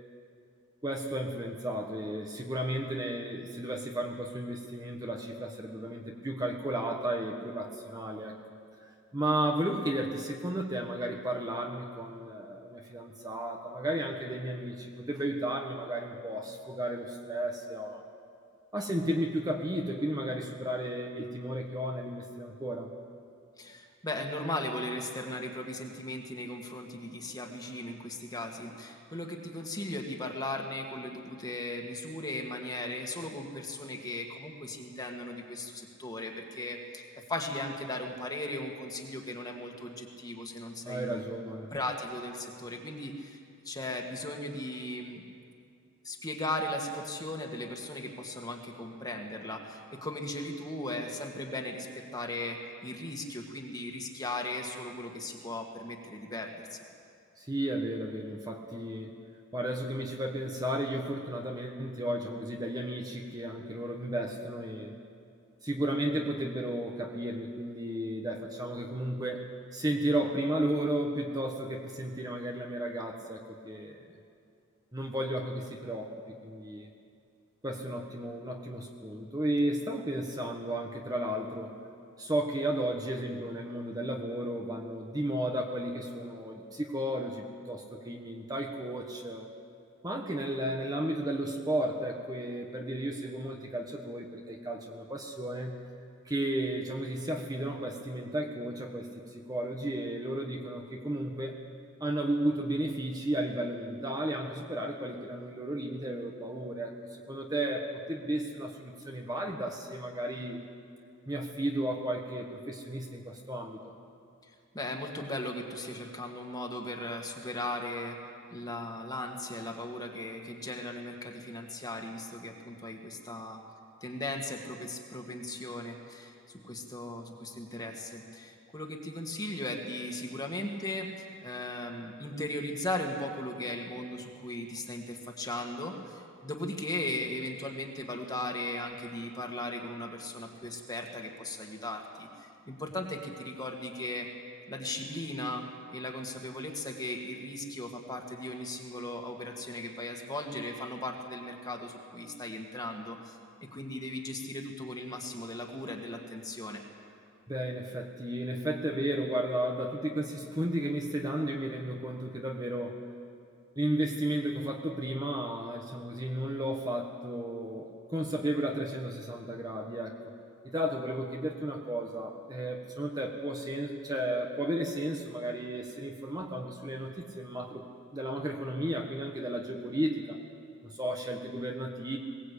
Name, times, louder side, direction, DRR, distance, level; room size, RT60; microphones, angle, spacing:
voice 1, 0.8-8.3 9.1-18.0 18.7-22.9 40.8-41.7 57.4-59.1 59.5-64.9 65.6-69.4 69.7-74.0 74.9-76.1 76.4-76.9 77.6-81.7 82.2-89.5 90.0-95.7 96.2-101.6 102.0-110.6 111.3-113.9 157.5-163.0 163.7-170.1 170.6-177.8 178.1-180.4 180.8-182.2, right 1 dB, 20° right, 2 dB, 1.5 m, -33 dB
voice 2, 23.6-41.2 41.7-45.2 46.0-56.8 114.7-123.6 124.0-126.4 126.6-144.3 144.7-145.6 145.9-156.8, left 1 dB, 20° left, 2 dB, 2.1 m, -37 dB
21.5 x 19.0 x 8.5 m, 2.4 s
head